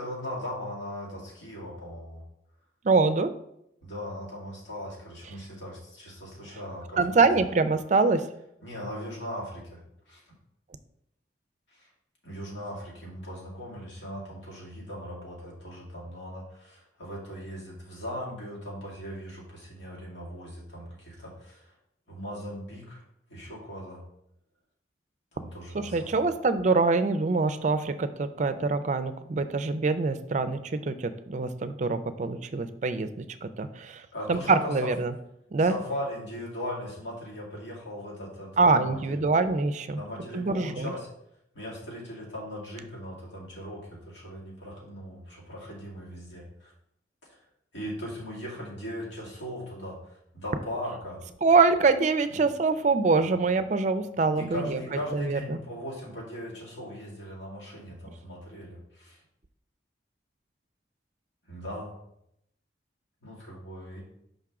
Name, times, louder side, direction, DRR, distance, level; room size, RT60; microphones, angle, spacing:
voice 1, 0.0-2.2 3.8-7.4 8.6-10.3 11.7-11.9 12.2-21.7 22.1-23.0 23.3-24.0 25.3-26.3 34.1-34.9 35.6-39.2 39.9-41.1 41.5-46.7 47.3-47.4 47.7-51.2 52.3-52.5 53.2-53.3 54.4-59.2 61.5-61.9 63.2-64.0, equal, 90° left, -4 dB, 2.2 m, -39 dB
voice 2, 2.8-3.3 7.0-8.2 25.7-34.0 34.3-35.1 35.5-35.7 38.6-40.0 40.3-40.9 51.4-54.8 55.1-55.6, right 4 dB, 40° right, 11 dB, 0.4 m, -24 dB
5.3 x 3.6 x 5.8 m, 0.78 s
head